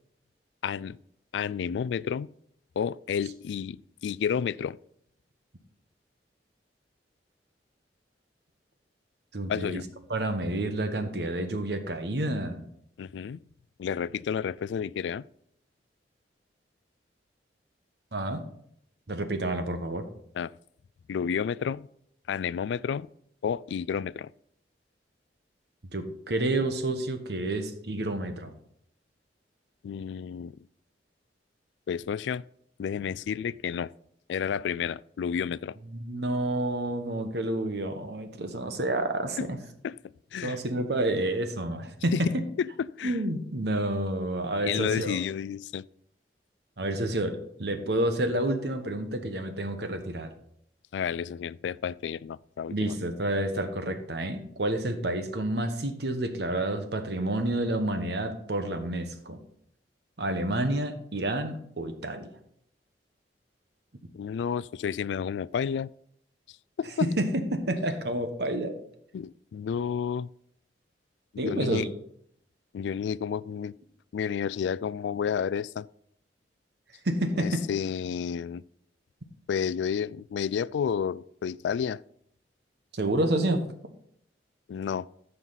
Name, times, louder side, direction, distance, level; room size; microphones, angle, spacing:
voice 1, 0.6-1.0 1.3-2.3 2.8-4.8 9.5-9.8 13.0-13.4 13.8-15.2 20.4-20.5 21.1-21.9 22.3-23.1 23.4-24.3 29.8-30.5 31.9-32.4 32.8-33.9 34.3-35.7 39.4-39.5 39.8-39.9 40.3-40.6 42.1-42.2 42.6-43.2 44.6-45.8 50.9-52.9 64.1-65.9 66.8-67.1 69.1-70.3 71.3-71.9 72.7-73.7 74.1-75.9 77.4-78.6 79.5-82.0 84.7-85.1, left 7 dB, 90° left, 0.3 m, -31 dB
voice 2, 9.3-9.8 10.1-12.7 18.1-18.4 19.1-20.1 25.9-28.5 35.9-39.6 40.4-42.4 43.0-45.2 46.8-50.3 52.7-59.4 60.2-62.3 67.0-68.7 71.4-71.9 77.0-77.7 82.9-83.7, right 1 dB, 65° right, 1.1 m, -29 dB
14.0 x 5.7 x 4.0 m
head